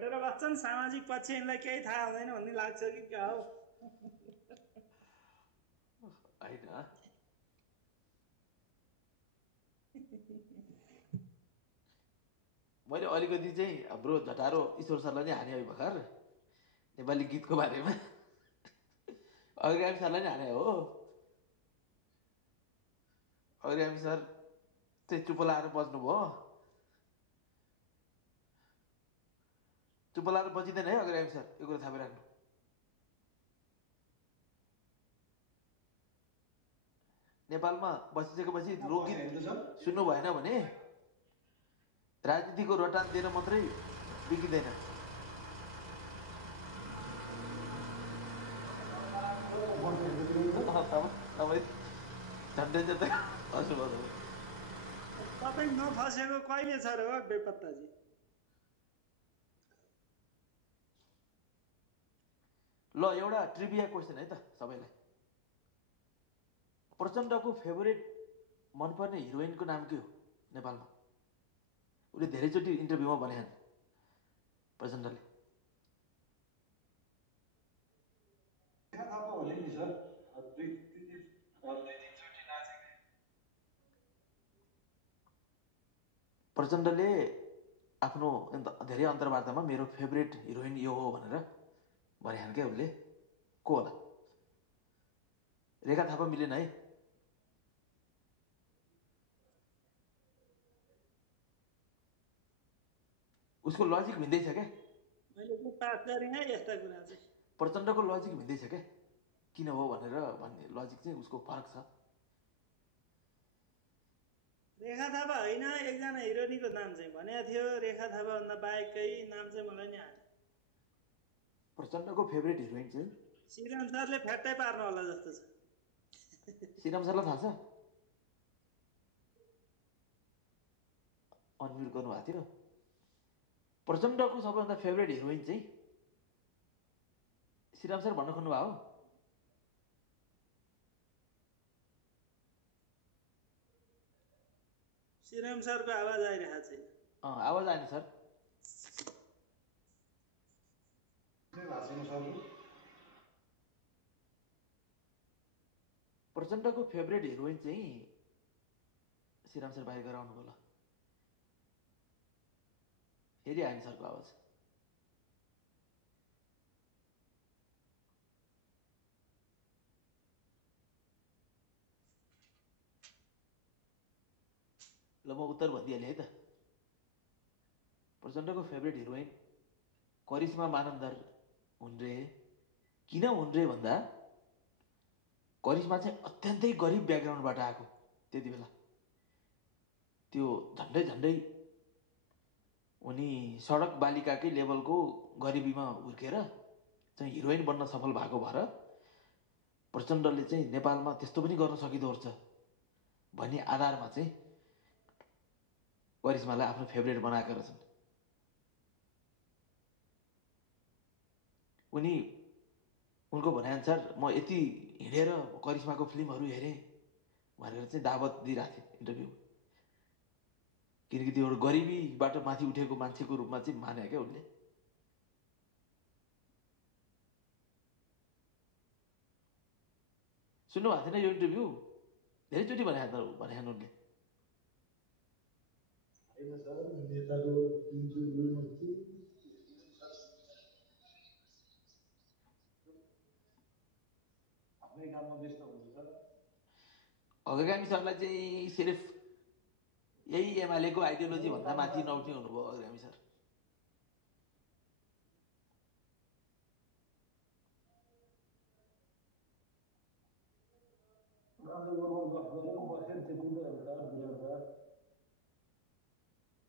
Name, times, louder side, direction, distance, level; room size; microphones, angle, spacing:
voice 1, 0.0-3.5 3.8-4.6 9.9-11.0 55.2-57.9 105.4-107.2 114.8-120.2 123.6-125.4 126.1-126.7 145.3-146.9 148.8-149.1 173.0-173.1 174.8-174.9, right 8 dB, 85° right, 0.4 m, -38 dB
voice 2, 6.4-6.9 12.9-16.1 17.0-18.1 19.1-20.9 23.6-24.3 25.1-26.4 30.1-32.2 37.5-39.2 39.8-40.7 42.2-43.7 44.1-44.8 50.7-51.1 51.4-52.2 52.5-54.4 62.9-64.9 67.0-68.0 68.7-70.1 70.5-70.9 72.1-73.5 74.8-75.2 86.6-87.4 88.0-91.5 92.2-92.9 93.6-93.9 95.8-96.7 103.6-104.7 107.6-108.8 109.5-111.8 121.8-123.1 126.8-127.6 131.6-132.5 133.9-135.7 137.7-138.8 147.2-148.1 156.4-158.0 159.5-160.5 163.5-164.3 175.2-176.3 178.2-179.3 180.3-181.2 181.8-182.3 183.1-184.1 185.6-187.9 188.3-188.7 190.3-191.5 193.0-196.5 197.2-198.7 199.1-199.2 199.9-202.4 203.3-204.3 206.2-207.8 211.9-212.3 213.3-216.8 217.6-219.3 221.1-224.4 230.7-231.8 232.5-233.9 246.8-247.0 247.5-249.1 250.3-253.2, left 8 dB, 70° left, 0.7 m, -35 dB
voice 3, 38.7-40.2 40.6-40.7 47.1-47.6 48.7-50.7 78.9-80.0 80.6-80.7 80.9-81.2 81.6-83.0 151.5-153.2 236.3-240.7 241.0-241.3 242.9-243.0 244.9-246.1 250.3-250.6 251.2-252.3 261.6-264.6, right 2 dB, 50° right, 2.9 m, -40 dB
sound 1, 42.9-56.0, right 1 dB, 25° right, 2.4 m, -44 dB
13.0 x 10.5 x 4.5 m
omnidirectional pair, 1.8 m